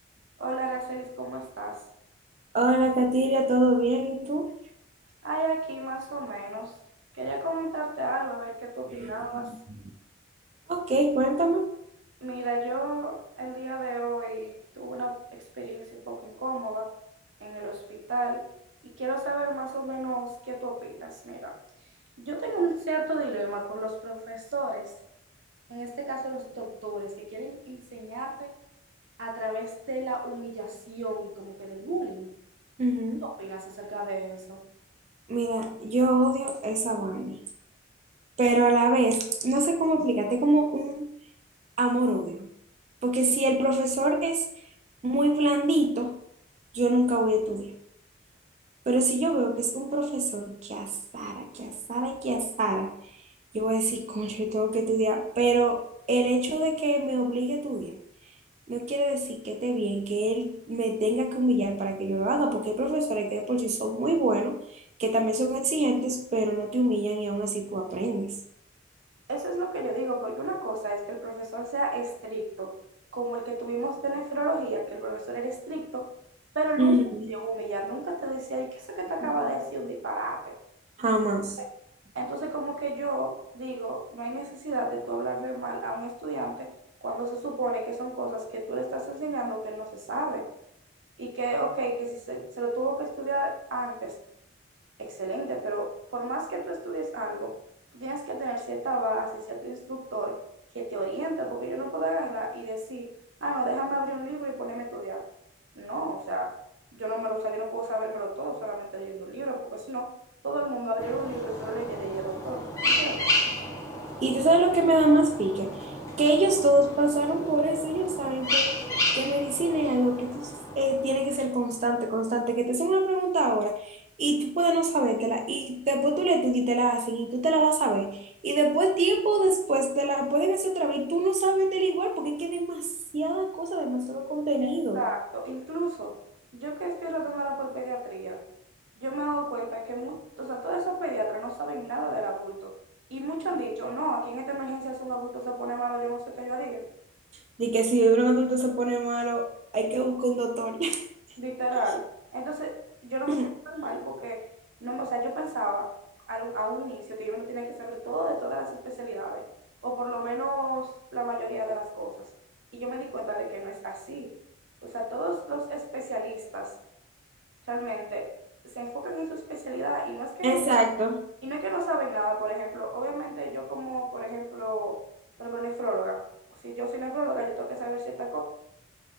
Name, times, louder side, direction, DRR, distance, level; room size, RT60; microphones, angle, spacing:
voice 1, 0.4-1.8 5.2-6.7 7.1-9.5 12.2-16.9 17.4-18.5 18.8-21.5 22.2-24.9 25.7-28.5 29.2-32.3 33.4-34.6 69.3-72.7 73.1-76.1 76.5-77.0 77.3-80.6 81.6-81.7 82.1-86.7 87.0-90.5 91.2-94.2 95.0-97.5 97.9-100.4 100.7-103.1 103.4-105.2 105.7-106.5 106.9-110.1 110.4-113.3 134.6-134.7 134.9-136.2 136.5-138.4 139.0-142.7 143.1-146.8 151.4-152.0 152.3-154.4 154.8-155.9 156.3-159.4 159.8-162.3 162.7-164.3 164.8-166.7 167.7-168.3 168.7-170.6 171.4-175.0 175.4-176.3 176.6-178.4, right 2 dB, 90° right, 0 dB, 0.8 m, -32 dB
voice 2, 2.5-4.5 9.0-9.1 9.4-9.6 10.7-11.7 32.8-33.2 35.3-37.4 38.4-41.1 41.8-42.5 43.0-44.4 45.0-46.2 46.7-47.7 48.9-53.0 53.5-55.8 56.1-57.9 58.7-64.6 65.0-68.4 76.8-77.3 81.0-81.6 114.2-115.8 116.2-118.8 119.1-120.5 120.8-132.9 133.1-135.0 147.6-149.5 149.7-151.0 153.3-153.5 170.4-171.2, right 2 dB, 35° right, 4 dB, 0.3 m, -25 dB
sound 1, 111.0-121.9, left 1 dB, 15° left, 0.5 m, -32 dB
3.5 x 2.1 x 3.7 m, 0.73 s
head